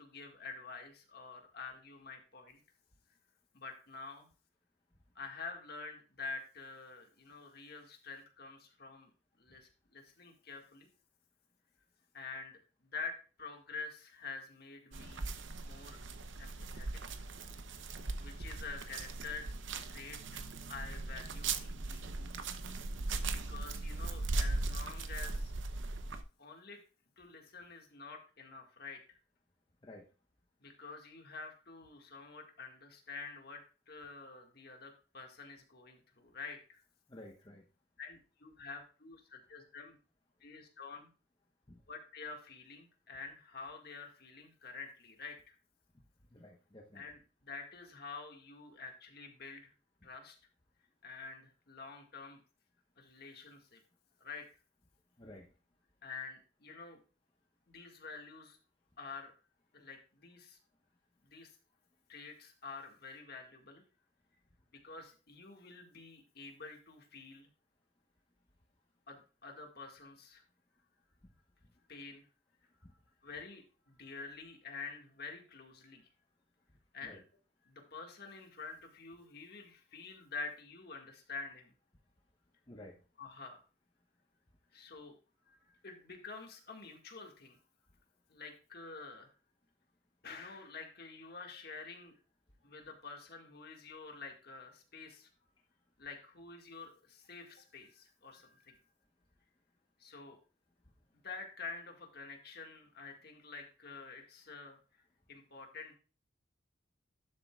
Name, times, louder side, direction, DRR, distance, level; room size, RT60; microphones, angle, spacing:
voice 1, 0.0-2.6 3.5-4.3 5.2-9.1 9.4-10.9 12.1-15.3 15.6-16.0 16.4-17.2 18.2-19.5 19.9-22.1 23.3-25.5 26.4-26.8 27.2-29.2 30.6-36.8 38.0-40.0 40.4-41.1 41.9-45.5 46.9-49.7 50.0-50.4 51.0-52.4 53.0-53.8 54.2-54.5 56.0-57.0 57.7-58.6 59.0-59.3 59.7-60.6 61.2-61.5 62.1-63.8 64.8-67.5 69.1-70.4 71.9-72.2 73.2-76.1 76.9-77.2 77.6-81.7 83.2-83.6 84.7-85.1 85.5-87.6 88.3-89.3 90.2-92.1 92.6-95.3 96.0-98.8 100.0-100.4 101.2-104.8 105.3-106.0, left 4 dB, 50° left, 3 dB, 1.8 m, -48 dB
sound 1, 14.9-26.2, right 3 dB, 65° right, 0.8 m, -39 dB
voice 2, 37.1-37.6 41.7-41.8 46.3-47.0 55.2-55.5 77.0-77.2 82.7-82.9, left 1 dB, 25° left, 0 dB, 1.0 m, -52 dB
11.5 x 7.5 x 2.4 m, 0.36 s
head